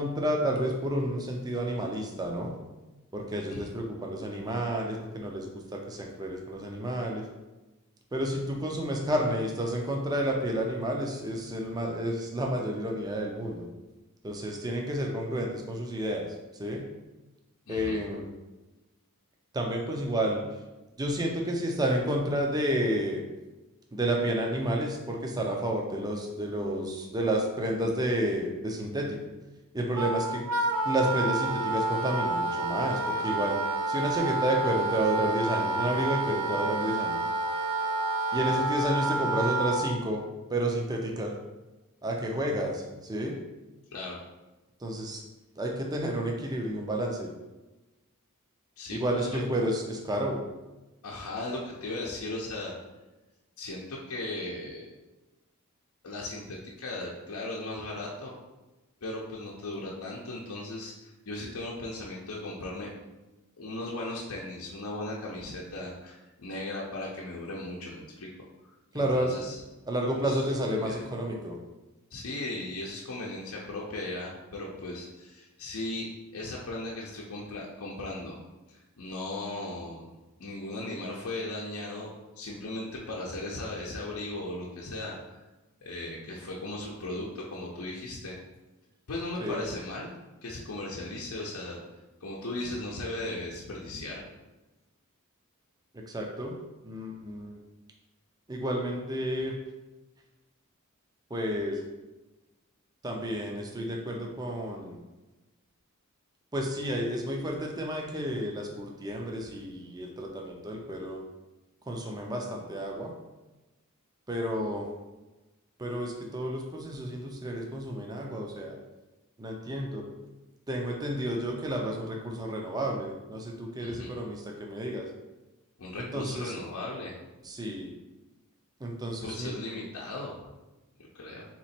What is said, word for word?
contra tal vez por un sentido animalista, ¿no? Porque a ellos les preocupan los animales, porque no les gusta que sean crueles con los animales. Pero si tú consumes carne y estás en contra de la piel animal, es, es, el, es la mayor ironía del mundo. Entonces tienen que ser congruentes con sus ideas, ¿sí? Eh, también pues igual, yo siento que si están en contra de, de la piel animal es porque están a favor de, los, de, los, de las prendas de, de sintético. Y el problema es que las prendas sintéticas contaminan mucho más, porque igual, si una chaqueta de cuero te va a durar diez años, un abrigo de cuero te va a durar diez años, y en esos diez años te compras otras cinco, pero sintéticas, ¿a qué juegas? ¿Sí? Claro. Entonces, hay que tener un equilibrio y un balance. Sí, igual es que el cuero es, es caro. Ajá, lo que te iba a decir, o sea, siento que la sintética, claro, es más barato, pero pues no te dura tanto, entonces yo sí tengo el pensamiento de comprarme unos buenos tenis, una buena camiseta negra para que me dure mucho, ¿me explico? Claro, entonces, a largo plazo te sale más económico. Sí, y eso es conveniencia propia ya, pero pues si esa prenda que estoy compra comprando, no, ningún animal fue dañado simplemente para hacer esa, ese abrigo o lo que sea, eh, que fue como su producto, como tú dijiste, pues no me sí. parece mal que se comercialice, o sea, como tú dices, no se debe desperdiciar. Exacto. Mm-hmm. Igualmente, pues también estoy de acuerdo con, pues sí, es muy fuerte el tema de que las curtiembres y el tratamiento del cuero consumen bastante agua, pero, pero es que todos los procesos industriales consumen agua, o sea, no entiendo. Tengo entendido yo que el agua es un recurso renovable, no sé tú que eres economista que me digas. Un recurso entonces, renovable. Sí. Entonces. Pues es limitado, yo creo.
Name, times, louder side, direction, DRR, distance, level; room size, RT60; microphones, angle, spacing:
voice 1, 0.0-2.5 3.1-7.2 8.1-13.7 14.2-16.3 16.6-16.8 17.7-18.3 19.5-20.4 21.0-23.2 23.9-29.2 29.7-30.4 30.8-33.6 33.9-37.2 38.3-40.2 40.5-41.3 42.0-43.4 44.8-45.2 45.6-47.3 48.9-50.4 68.9-69.3 69.9-71.6 89.4-89.6 95.9-96.6 96.8-97.5 98.5-99.5 101.3-101.8 103.0-105.0 106.5-111.2 111.9-113.1 114.3-114.9 115.8-118.8 119.4-120.0 120.7-125.1 126.0-126.5 127.4-127.9 128.8-129.5, right 1 dB, 15° right, 0 dB, 0.5 m, -30 dB
voice 2, 17.7-18.0 43.9-44.2 48.8-49.4 51.0-52.8 53.6-54.9 56.0-58.3 59.0-62.9 63.6-68.3 68.9-69.6 70.2-70.4 70.8-71.0 72.1-76.1 76.3-78.4 78.7-80.0 80.4-82.1 82.4-85.4 85.8-88.4 89.1-90.1 90.4-91.8 92.2-94.2 123.8-124.2 125.8-127.1 129.2-130.3 131.1-131.5, left 2 dB, 65° left, -4 dB, 0.7 m, -37 dB
Wind instrument woodwind instrument, 30.0-39.9, right 2 dB, 65° right, 0.5 m, -29 dB
3.9 x 3.0 x 4.3 m, 1.1 s
head